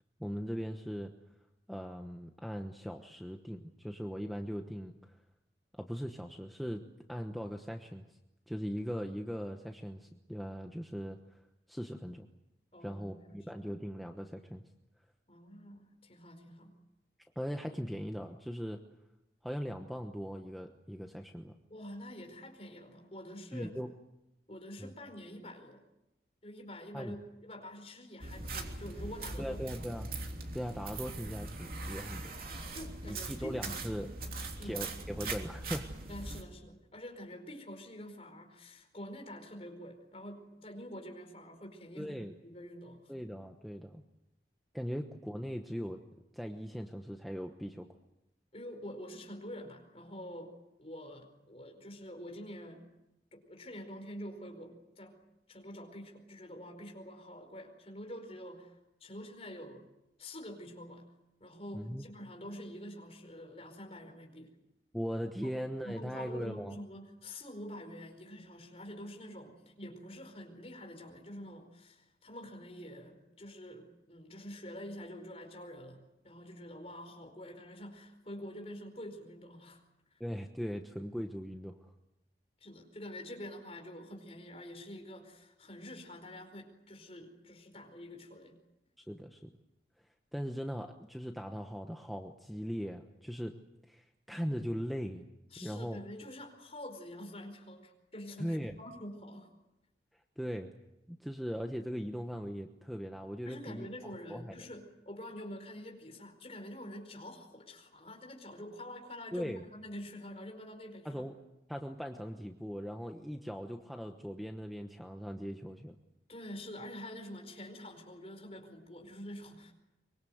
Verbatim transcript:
我们这边是，嗯、按小时定，就是我一般就定，啊、不是小时，是按多少个 sections，就是一个一个 sections，呃，就是四十分钟，然后我哦，一般就定两个 sections。哦，挺好挺好。哎，还挺便宜的，就是好像两磅多一个一个 section 吧。哇，那也太便宜了吧！我的对，是就我的是嗯，半年一百欧，就一百一百六一百八十，其实也还可以。就如果打个对啊，对啊，对啊，对啊，打得多其实还挺也很多，感觉壁，一周两次铁嗯，铁回本了。嗯，是的，是的，而且感觉壁球是一个反而国内打特别贵，然后在英国这边反而会便宜很多的对，一个运动。对的，对的，感觉国内只有在一线城市才有壁球馆。因为我我是成都人嘛，然后我我就是我今年冬去年冬天就回国，在成都找壁球，就觉得哇，壁球馆好贵，成都就只有成都现在有四个壁球馆，然后基嗯，本上都是一个小时两三百人民币。我的有天呐，也太贵有的高的那了吧！种什么四五百元一个小时，而且都是那种也不是很厉害的教练，就是那种他们可能也就是嗯，就是学了一下就就来教人了，然后就觉得哇好贵，感觉像回国就变成贵族运动了。对对，纯贵族运动。是的，就感觉这边的话就很便宜，而也是一个很日常大家会就是就是打的一个球类。是的，是的。但是真的就是打得好的好激烈啊，就是看着就累。然是感后觉就像耗子一样满场，就是从处到对处跑。对，就是而且这个移动范围也特别大，我觉而且感觉得比你跑那种人，就步还累。是我不知道你有没有看那些比赛，就感觉那种人脚好长啊，那个脚就夸啦夸啦就迈到对，那个去了，然后就迈到那边去了。他从他从半场起步，然后一脚就跨到左边那边墙上接球去了。对，是的，而且还有那什么前场球，我觉得特别恐怖，就是那种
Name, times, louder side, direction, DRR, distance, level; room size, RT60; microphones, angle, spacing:
voice 1, 0.2-1.1 1.7-5.2 5.7-6.8 7.1-8.2 8.5-11.4 11.7-12.3 12.8-14.6 17.3-18.8 19.4-21.5 23.5-23.9 24.8-24.9 26.9-27.2 29.4-30.1 30.5-32.3 33.0-34.1 34.6-35.8 42.0-42.3 43.1-44.0 44.7-46.0 46.3-47.9 61.7-62.0 64.9-66.8 80.2-81.9 89.0-89.5 90.3-93.5 93.9-95.3 95.6-96.0 98.4-98.7 100.1-100.7 101.1-103.9 104.3-104.5 109.3-109.6 111.0-111.4 111.7-115.9, equal, ahead, 3 dB, 1.1 m, -39 dB
voice 2, 12.7-13.6 15.3-16.8 21.7-23.7 24.5-25.8 26.4-29.7 32.7-33.8 34.6-34.9 36.1-43.1 48.5-52.9 53.3-55.2 55.5-59.9 60.2-61.0 61.4-64.5 65.4-65.5 65.8-79.8 82.6-88.6 95.5-99.5 103.4-111.2 116.3-119.7, equal, 35° left, 5 dB, 4.8 m, -47 dB
sound 1, 28.2-36.4, right 3 dB, 55° right, 3.3 m, -41 dB
24.0 x 23.5 x 8.0 m, 0.91 s
head